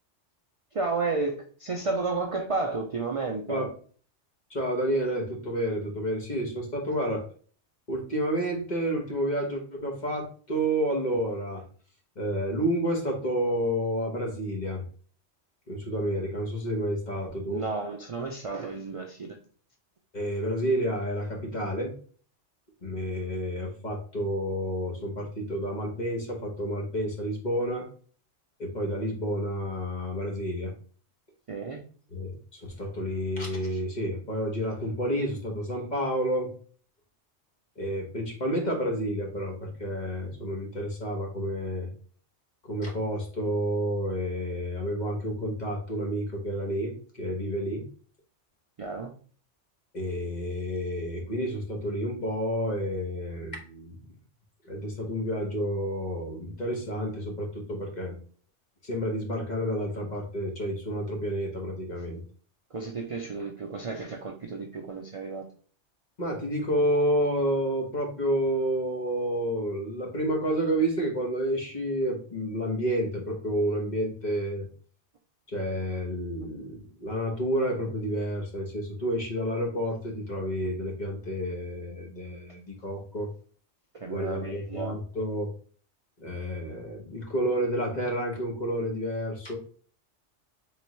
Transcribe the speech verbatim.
Ciao Eric, sei stato da qualche parte ultimamente? Ah, ciao Daniele, tutto bene, tutto bene. Sì, sono stato, guarda, ultimamente l'ultimo viaggio che ho fatto, allora, eh, lungo è stato a Brasilia, in Sud America, non so se sei mai stato tu. No, non sono mai stato in Brasile. E Brasilia è la capitale. E ho fatto, sono partito da Malpensa, ho fatto Malpensa-Lisbona e poi da Lisbona a Brasilia. Sì. Eh, Sono stato lì, sì, poi ho girato un po' lì, sono stato a San Paolo, e principalmente a Brasilia però, perché insomma mi interessava come, come posto e avevo anche un contatto, un amico che era lì, che vive lì, Chiaro? e quindi sono stato lì un po' e, ed è stato un viaggio interessante, soprattutto perché sembra di sbarcare dall'altra parte, cioè su un altro pianeta praticamente. Cosa ti è piaciuto di più? Cos'è che ti ha colpito di più quando sei arrivato? Ma ti dico proprio la prima cosa che ho visto è che quando esci mh, l'ambiente è proprio un ambiente, cioè l- la natura è proprio diversa, nel senso tu esci dall'aeroporto e ti trovi delle piante de- di cocco, Che guardi meraviglia. dall'aeroporto, eh, il colore della terra è anche un colore diverso.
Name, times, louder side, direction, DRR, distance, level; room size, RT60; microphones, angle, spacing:
voice 1, 0.7-3.6 17.5-19.3 31.5-31.8 48.8-49.1 62.7-65.4 83.9-85.0, right 3 dB, 50° right, 2 dB, 0.4 m, -32 dB
voice 2, 4.5-7.2 7.9-11.6 12.2-14.8 15.7-17.6 20.1-21.9 22.8-27.9 28.6-30.7 32.1-36.5 37.8-41.9 42.7-47.8 49.9-54.0 54.6-58.2 58.8-62.2 66.2-74.7 75.5-83.3 84.1-85.5 86.2-89.5, equal, 40° left, 0 dB, 1.2 m, -30 dB
3.9 x 3.4 x 3.0 m, 0.42 s
omnidirectional pair, 1.2 m